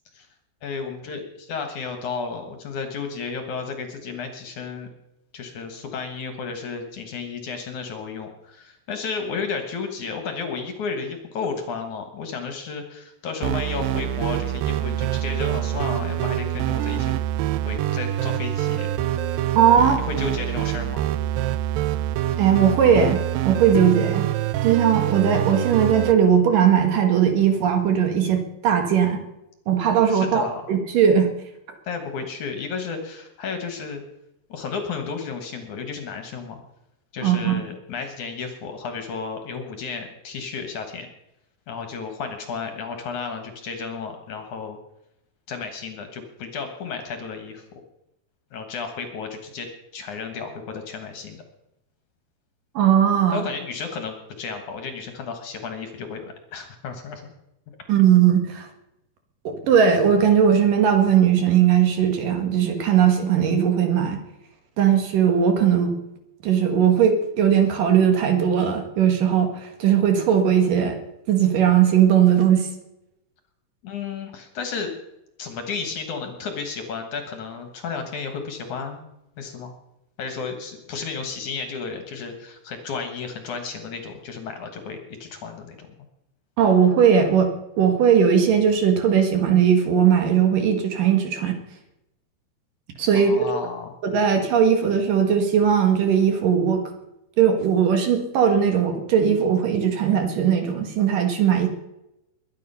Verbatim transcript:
哎，我们这夏天要到了，我正在纠结要不要再给自己买几身，就是速干衣或者是紧身衣，健身的时候用。但是我有点纠结，我感觉我衣柜里的衣服够穿了。我想的是，到时候万一要回国，这些衣服就直接扔了算了，要不还得跟着我在一起回，再坐飞机。你会哦，纠结这种事儿吗？哎，我会耶，我会纠结。就像我在我现在在这里，我不敢买太多的衣服啊，或者一些大件，我怕到时候带不是的，回去。带不回去。一个是，还有就是，我很多朋友都是这种性格，尤其是男生嘛，就是嗯，买几件衣服，好比说有五件 T 恤夏天，然后就换着穿，然后穿烂了就直接扔了，然后再买新的，就不叫不买太多的衣服，然后这样回国就直接全扔掉，回国再全买新的。但我感觉女生可能不这样吧，我觉得女生看到喜欢的衣服就会买。嗯，我对，我感觉我身边大部分女生应该是这样，就是看到喜欢的衣服会买，但是我可能就是我会有点考虑的太多了，有时候就是会错过一些自己非常心动的东西。嗯，但是怎么定义心动呢？你特别喜欢，但可能穿两天也会不喜欢，类似吗？还是说是不是那种喜新厌旧的人，就是很专一、很专情的那种，就是买了就会一直穿的那种吗？哦，我会耶，我我会有一些就是特别喜欢的衣服，我买了就会一直穿，一直穿。所以我啊，在挑衣服的时候，就希望这个衣服我可就是我我是抱着那种我这衣服我会一直穿下去的那种心态去买。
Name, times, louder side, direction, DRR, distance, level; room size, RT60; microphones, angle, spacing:
voice 1, 0.6-4.9 5.3-17.2 17.7-18.9 20.0-21.1 30.1-30.7 31.9-34.0 34.5-36.6 37.1-41.1 41.7-44.8 45.5-47.6 48.5-49.7 49.9-51.4 53.3-57.3 73.8-74.9 75.4-79.0 79.4-79.7 80.2-85.9 93.1-93.9, left 5 dB, 60° left, 6 dB, 2.5 m, -33 dB
sound 1, 13.4-26.1, right 12 dB, 80° right, 2.1 m, -25 dB
voice 2, 19.5-20.0 22.4-23.2 23.4-24.3 24.6-29.2 29.7-31.3 37.2-37.6 52.7-53.4 57.9-58.7 59.4-64.2 64.8-66.0 66.4-71.0 71.3-72.7 86.6-87.5 87.8-91.6 93.0-93.6 94.0-96.9 97.4-101.7, right 8 dB, 60° right, 5 dB, 3.1 m, -19 dB
22.0 x 9.7 x 5.6 m, 0.87 s
omnidirectional pair, 4.6 m